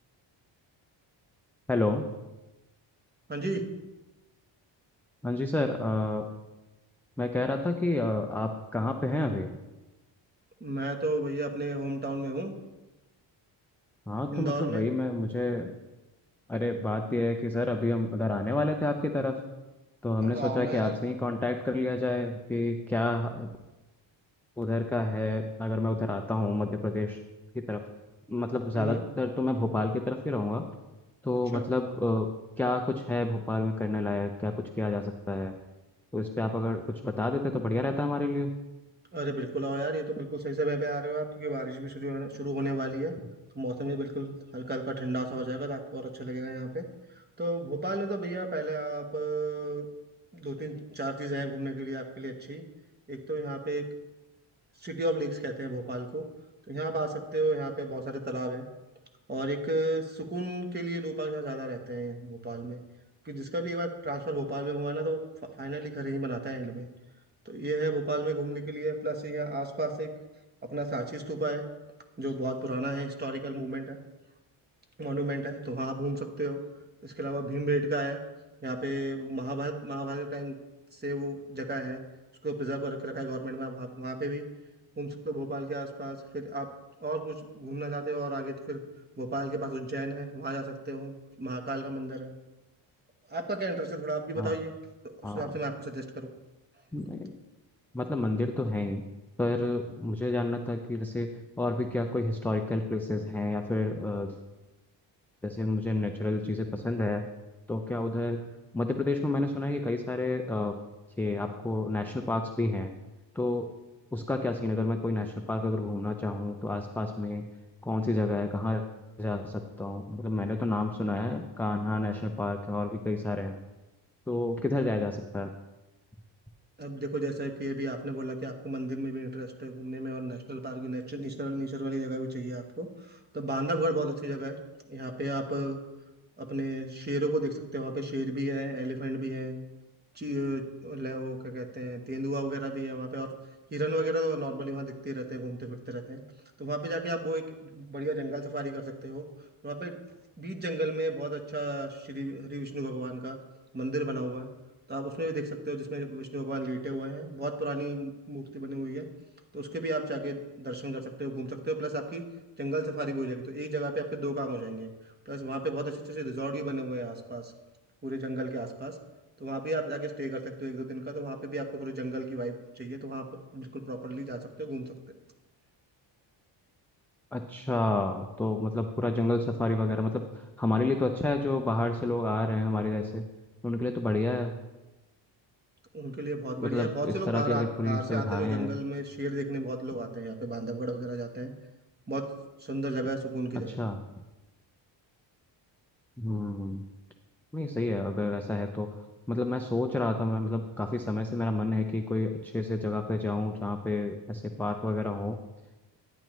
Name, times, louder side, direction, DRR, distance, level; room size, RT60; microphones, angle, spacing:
voice 1, 1.7-2.0 5.2-6.3 7.2-9.5 14.1-15.7 16.5-19.4 20.0-23.5 24.6-27.2 27.5-27.8 28.3-30.6 31.2-32.3 32.6-35.6 36.1-38.5 94.4-94.5 95.2-95.5 96.9-97.3 97.9-99.0 99.4-101.3 101.6-104.4 105.4-107.2 107.7-108.4 108.7-110.8 111.2-112.9 113.3-113.7 114.1-117.4 117.8-118.8 119.2-123.6 124.3-125.5 177.3-183.2 183.6-184.5 186.6-188.8 193.7-194.0 196.2-196.8 197.5-205.4, left 2 dB, 5° left, 4 dB, 0.3 m, -29 dB
voice 2, 3.3-3.6 10.6-12.5 14.3-14.8 20.2-21.0 28.7-29.0 31.5-31.6 39.1-43.1 43.5-49.8 50.3-52.6 53.1-53.8 54.8-56.2 56.7-58.7 59.3-62.8 63.2-65.2 65.6-66.9 67.4-70.1 70.7-71.6 72.2-74.0 75.0-76.6 77.0-78.2 78.6-80.5 80.9-82.0 82.4-84.4 85.0-86.7 87.0-88.8 89.2-92.3 93.3-94.7 95.0-96.3 126.8-134.6 134.9-135.8 136.4-139.6 140.1-143.3 143.7-146.2 146.6-149.2 149.6-150.0 150.4-153.4 153.7-154.5 154.9-159.1 159.5-162.2 162.6-164.9 165.3-167.5 168.0-169.0 169.4-173.2 173.5-174.9 185.9-191.5 192.1-192.3 192.6-193.8, right 1 dB, 20° right, 5 dB, 1.0 m, -33 dB
10.5 x 10.0 x 3.0 m, 1.1 s
cardioid pair, 135°, 46 cm